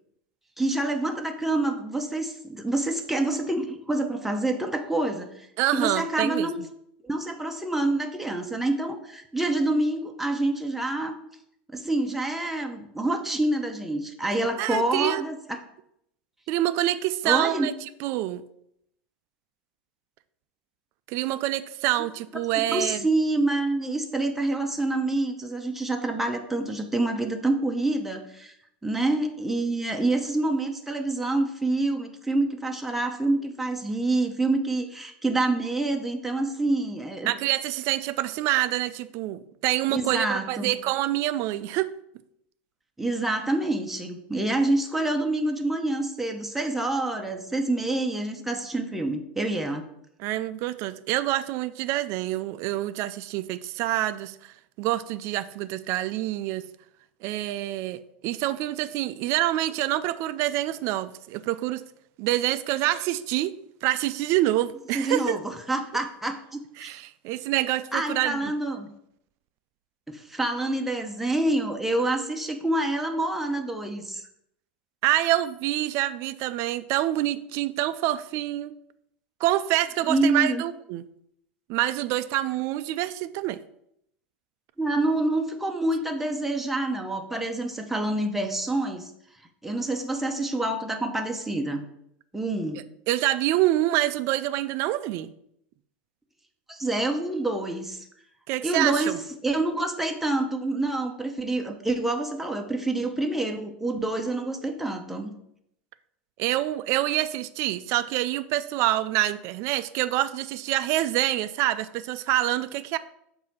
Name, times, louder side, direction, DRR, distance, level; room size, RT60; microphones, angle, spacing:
voice 1, 0.6-5.5 5.7-6.6 7.0-11.2 11.7-15.6 17.2-17.7 22.6-28.5 28.8-37.3 39.9-40.7 43.0-49.9 64.9-66.9 67.9-68.9 70.1-74.2 80.1-80.6 84.8-89.1 89.6-91.8 92.3-92.8 96.7-98.0 98.6-99.1 99.4-105.3, right 2 dB, 5° right, 3 dB, 0.8 m, -27 dB
voice 2, 5.6-6.5 14.6-15.2 16.5-17.7 18.0-18.4 21.1-23.1 37.3-41.9 50.2-56.6 57.2-61.8 62.2-63.5 63.8-65.4 66.8-68.5 75.0-78.7 79.4-81.0 81.7-83.6 93.1-95.3 98.5-99.2 106.4-113.0, right 15 dB, 55° right, 14 dB, 0.4 m, -26 dB
7.4 x 2.7 x 5.8 m, 0.75 s
hypercardioid pair, 105°, 6 cm